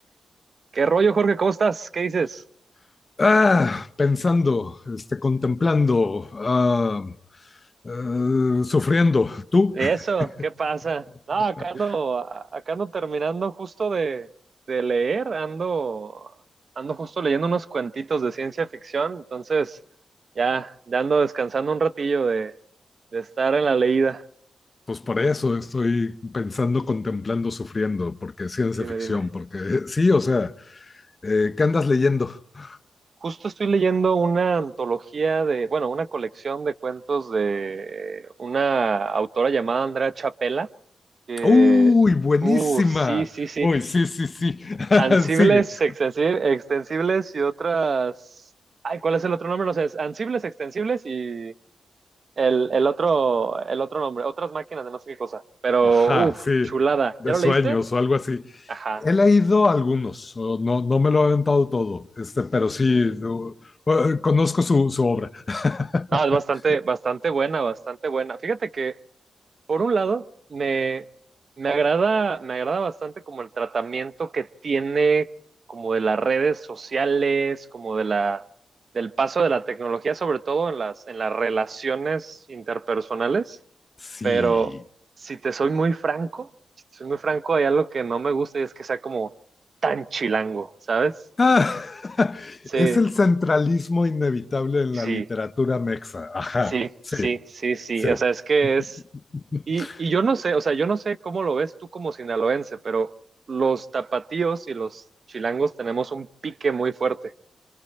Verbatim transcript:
¿Qué rollo, Jorge? ¿Cómo estás? ¿Qué dices? Ah, pensando, este, contemplando, ah, eh, sufriendo. ¿Tú? Eso, ¿qué pasa? No, acá ando, acá ando terminando justo de, de leer, ando, ando justo leyendo unos cuentitos de ciencia ficción, entonces ya, ya ando descansando un ratillo de, de estar en la leída. Pues por eso estoy pensando, contemplando, sufriendo, porque es ciencia Dime, ficción, dime. porque sí, o sea, eh, ¿qué andas leyendo? Justo estoy leyendo una antología de, bueno, una colección de cuentos de una autora llamada Andrea Chapela, que, Uy, uh, sí, buenísima. sí, sí. Uy, sí, sí, sí. Sigue. Ansibles, extensi- extensibles y otras. Ay, ¿cuál es el otro nombre? No sé, es ansibles, extensibles y el, el otro, el otro nombre, otras máquinas de no sé qué cosa. Pero, Ajá, uff, sí, chulada. ¿Ya de lo leíste? sueños o algo así. He Ajá. leído algunos, o no, no me lo he aventado todo, este, pero sí, no, eh, conozco su, su obra. No, es bastante, bastante buena, bastante buena. Fíjate que, por un lado, me, me agrada, me agrada bastante como el tratamiento que tiene como de las redes sociales, como de la, del paso de la tecnología, sobre todo en las, en las relaciones interpersonales. Sí. Pero si te soy muy franco, si te soy muy franco, hay algo que no me gusta y es que sea como tan chilango, ¿sabes? Ah, es Sí, el centralismo inevitable en la sí. literatura mexa. Ajá, Sí, sí, sí, sí, sí. O sí. sea, es que es. Y, y yo no sé, o sea, yo no sé cómo lo ves tú como sinaloense, pero los tapatíos y los chilangos tenemos un pique muy fuerte.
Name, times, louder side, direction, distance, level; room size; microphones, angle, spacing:
voice 1, 0.7-2.4 9.8-14.3 14.7-16.3 16.8-19.8 20.4-22.5 23.1-24.2 28.8-29.2 33.2-40.7 41.3-41.9 42.4-42.8 43.1-43.7 45.0-48.1 48.8-51.5 52.4-57.8 58.7-59.1 66.1-68.9 69.7-70.2 70.5-71.0 71.6-75.3 75.7-78.4 78.9-83.6 84.2-84.7 85.2-86.5 87.0-89.3 89.8-91.1 92.7-93.0 94.9-95.2 96.7-99.0 99.7-103.1 103.5-105.0 105.3-107.2, right 5 dB, 55° right, 0.9 m, -24 dB
voice 2, 3.2-7.1 7.8-9.9 24.9-30.8 31.2-32.8 41.4-43.2 43.6-45.6 55.8-56.7 57.2-58.4 59.0-63.5 63.9-66.2 84.0-84.8 91.4-96.7 97.1-97.3 98.0-98.2 99.3-100.0, left 3 dB, 40° left, 1.0 m, -22 dB
28.0 x 26.0 x 4.3 m
cardioid pair, 60°, 0 cm